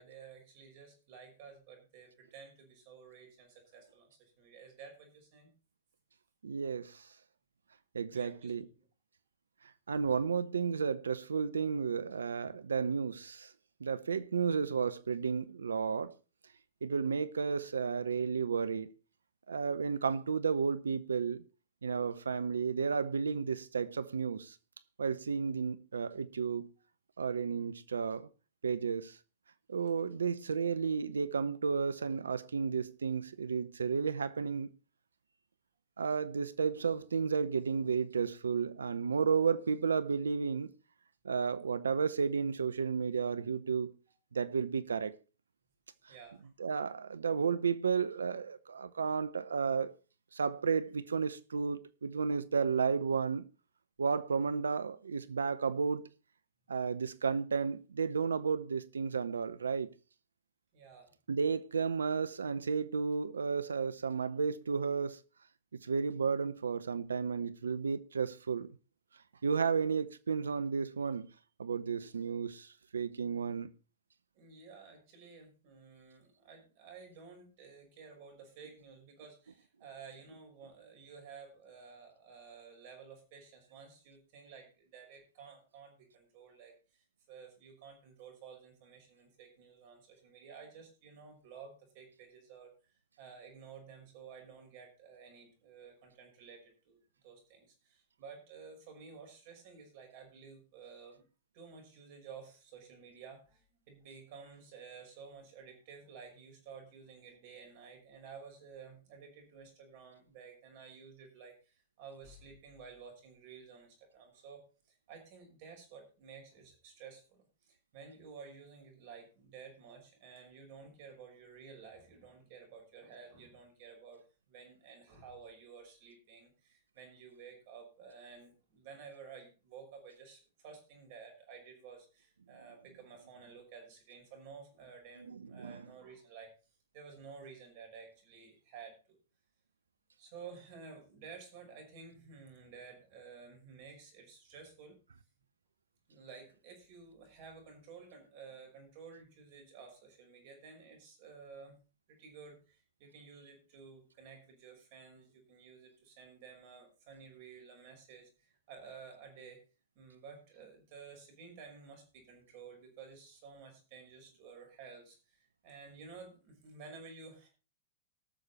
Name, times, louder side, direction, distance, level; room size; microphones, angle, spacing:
voice 1, 0.0-5.5 8.1-8.5 46.1-46.5 60.7-61.1 74.3-92.7 93.2-101.2 101.5-136.5 136.9-139.2 140.2-145.0 146.1-151.8 152.1-159.6 160.0-167.5, right 5 dB, 50° right, 5.7 m, -53 dB
voice 2, 6.4-7.1 7.9-8.7 9.9-13.5 13.8-16.1 16.8-18.9 19.5-21.4 21.8-24.6 25.0-26.7 27.2-28.3 28.6-29.2 29.7-34.7 36.0-40.7 41.2-43.9 44.3-45.1 46.6-49.9 50.3-53.5 54.0-56.1 56.7-59.9 61.3-65.2 65.7-68.7 69.4-71.3 71.6-73.7 135.3-135.8, right 5 dB, 85° right, 0.7 m, -32 dB
19.0 x 6.7 x 4.2 m
hypercardioid pair, 110°, 0 cm